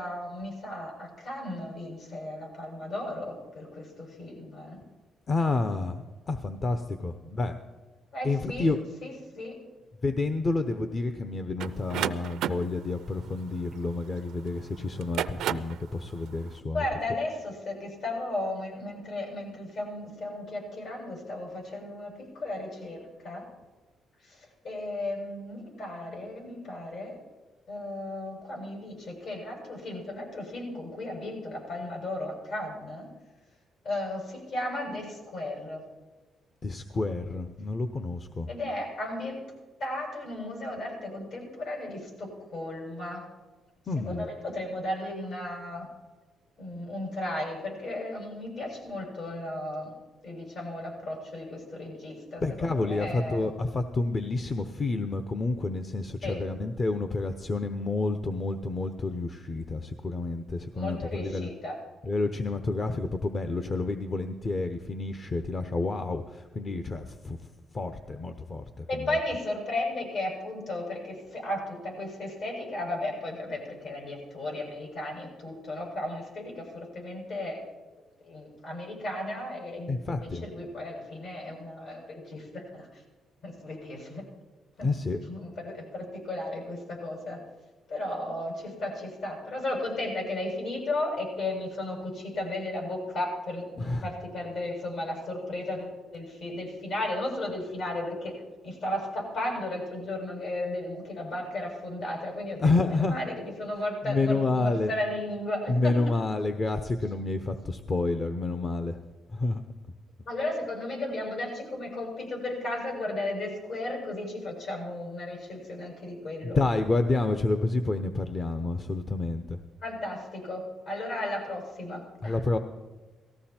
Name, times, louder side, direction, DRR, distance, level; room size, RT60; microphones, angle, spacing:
voice 1, 0.0-4.8 8.1-8.7 9.0-9.6 16.7-23.5 24.2-27.2 27.7-33.1 33.8-35.8 38.5-39.4 39.8-43.3 43.9-45.9 46.6-50.0 50.2-53.5 56.2-56.4 60.7-61.7 68.9-77.6 78.2-82.9 83.4-84.2 84.8-84.9 85.3-87.4 87.9-98.3 98.6-106.1 110.3-116.6 119.8-122.4, left 1 dB, 70° left, 0 dB, 6.9 m, -35 dB
voice 2, 5.3-7.5 8.2-8.8 10.0-16.9 36.6-38.5 43.9-44.3 52.4-61.5 62.0-67.4 67.7-69.1 79.9-80.5 84.8-85.2 93.8-94.1 102.6-103.2 104.0-104.9 105.7-109.0 109.3-109.6 116.4-119.6 122.2-122.6, left 3 dB, 35° left, 8 dB, 0.9 m, -29 dB
sound 1, 11.6-14.3 14.9-15.8, right 10 dB, 80° right, 0.5 m, -32 dB
18.0 x 15.0 x 4.4 m, 1.3 s
cardioid pair, 90°, 0 cm